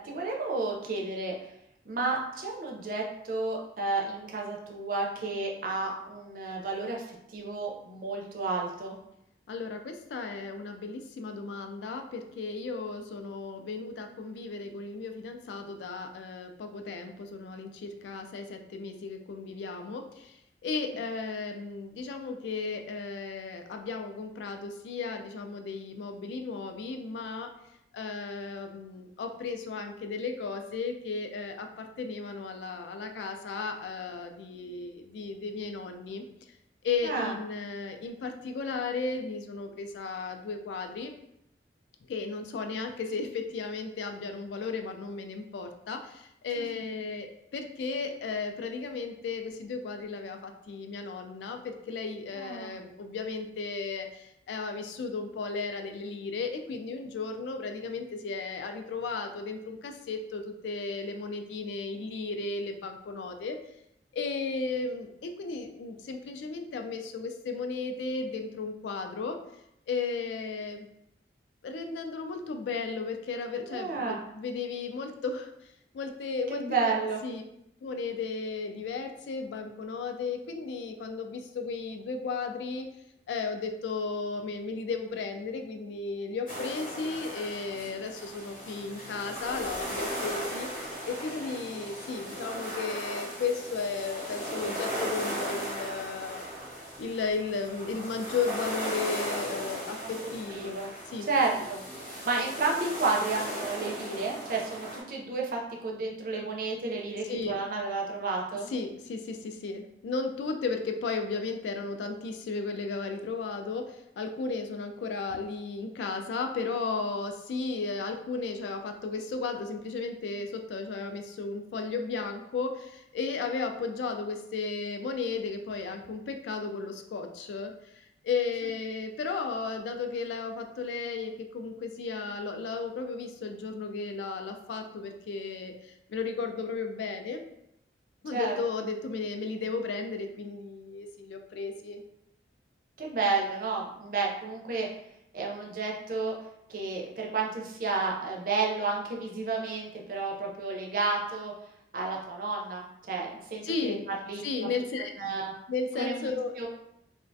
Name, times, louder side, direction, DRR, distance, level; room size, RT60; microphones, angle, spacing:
voice 1, 0.0-1.5 1.9-9.0 37.0-37.4 46.6-46.7 52.3-52.7 73.7-74.2 76.5-77.2 100.0-100.1 100.5-100.9 101.2-108.7 138.3-138.9 143.0-144.9 145.3-146.3 146.7-151.5 151.9-154.0 154.3-154.4 155.2-155.5 156.0-156.3 156.6-156.7, right 3 dB, 50° right, -1 dB, 0.4 m, -31 dB
voice 2, 9.5-20.4 20.6-27.5 27.9-36.2 36.8-41.2 42.1-63.6 64.1-69.4 69.9-70.9 71.6-75.5 75.9-76.9 77.2-77.4 77.8-82.9 83.3-90.7 91.0-96.4 97.0-100.7 101.1-101.3 107.3-107.6 108.7-137.4 138.2-142.0 153.6-154.0 154.4-155.1 155.7-156.5, left 4 dB, 85° left, 5 dB, 0.3 m, -35 dB
sound 1, 86.5-105.0, equal, 50° left, 0.8 m, -37 dB
2.3 x 2.1 x 2.5 m, 0.80 s
head